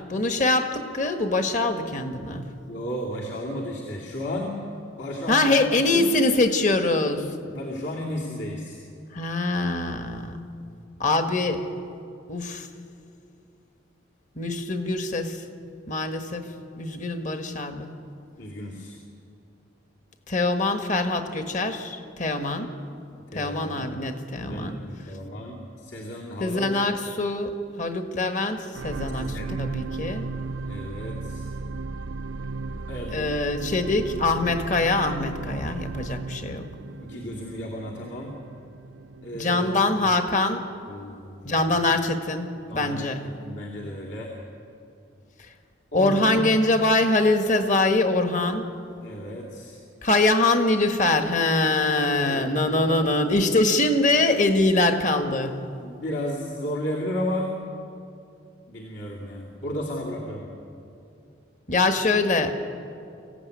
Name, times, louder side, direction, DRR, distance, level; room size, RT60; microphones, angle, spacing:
voice 1, 0.0-2.4 5.3-7.3 9.1-10.4 11.0-11.7 12.3-12.7 14.4-15.4 15.9-16.5 16.8-17.9 20.3-22.7 23.3-24.8 26.4-30.3 33.1-36.7 39.3-40.7 41.4-43.3 45.9-48.7 50.0-55.6 61.7-62.5, left 2 dB, 40° left, 6 dB, 1.5 m, -23 dB
voice 2, 2.7-4.6 5.0-6.1 7.5-8.8 18.4-19.0 23.3-23.9 24.4-26.7 29.2-29.7 30.7-31.5 32.9-33.3 37.0-38.3 39.2-39.7 40.0-40.1 40.9-41.6 42.7-43.0 43.4-44.3 45.9-46.5 49.0-49.8 52.2-52.5 55.8-57.5 58.7-60.5, left 1 dB, 70° left, -4 dB, 2.7 m, -33 dB
sound 1, 28.7-41.1 41.7-41.8, right 3 dB, 75° right, 0.5 m, -36 dB
24.0 x 15.5 x 9.5 m, 2.6 s
head